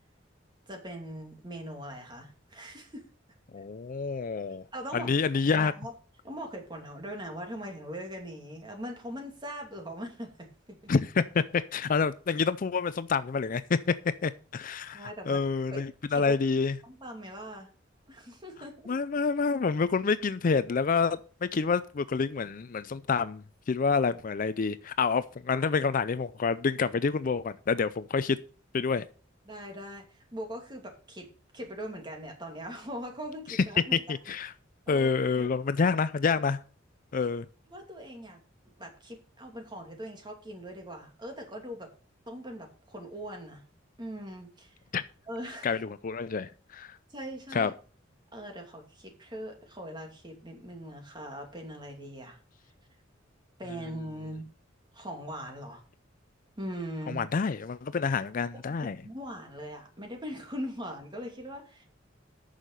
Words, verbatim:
จะเป็นเมนูอะไรคะโอ้เราต้องบอกอันนี้อันนี้ยากเพราะต้องบอกเหตุผลเอาด้วยนะว่าทำไมถึงเลือกกันนี้มันเพราะมันแซ่บหรือเพราะมันเอาอย่างนี้ต้องพูดว่าเป็นส้มตำใช่ไหมหรือไงใช่แต่เออเป็นเป็นอะไรดีต้องตำไหมล่ะไม่ไม่ไม่ผมเป็นคนไม่กินเผ็ดแล้วก็ไม่คิดว่าบุคลิกเหมือนเหมือนส้มตำคิดว่าอะไรเหมือนอะไรดีเอาเอางั้นถ้าเป็นคำถามนี้ผมก็ดึงกลับไปที่คุณโบก่อนแล้วเดี๋ยวผมค่อยคิดไปด้วย ได้ได้โบก็คือแบบคิดคิดไปด้วยเหมือนกันเนี่ยตอนเนี้ยเพราะว่าก็เพิ่งคิดได้เหมือนกัน เออเออมันยากนะมันยากนะเออว่าตัวเองอยากแบบคิดเอาเป็นของที่ตัวเองชอบกินด้วยดีกว่าเออแต่ก็ดูแบบต้องเป็นแบบคนอ้วนนะอืมเออ กลายเป็นดูคนพูดไม่ใจใช่ใช่ครับเออเดี๋ยวขอคิดเพื่อขอเวลาคิดนิดนึงนะคะเป็นอะไรดีอ่ะเป็อืนมของหวานเหรออืมของหวานได้มันก็เป็นอาหารเหมือนกันได้ไม่หวานเลยอ่ะไม่ได้เป็นคนหวานก็เลยคิดว่า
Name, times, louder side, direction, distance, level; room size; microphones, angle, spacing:
voice 1, 0.7-3.0 4.7-5.2 5.4-5.9 6.2-10.9 14.9-15.4 15.7-15.8 16.1-16.3 16.8-17.7 18.1-18.9 29.5-31.3 31.5-34.0 34.9-35.6 37.7-38.4 38.8-41.9 42.3-43.6 44.0-44.7 45.3-45.7 47.1-47.7 48.3-52.4 53.6-54.4 54.9-55.8 56.6-57.2 58.8-61.8, equal, 25° right, 2.6 m, -41 dB
voice 2, 3.5-4.7 4.9-5.7 10.9-13.9 14.2-16.8 18.9-28.4 28.7-29.1 33.9-34.5 34.9-36.6 37.1-37.4 44.9-45.0 45.6-47.0 47.5-47.7 57.1-59.0, left 5 dB, 45° left, 0.4 m, -28 dB
9.4 x 6.5 x 6.6 m
head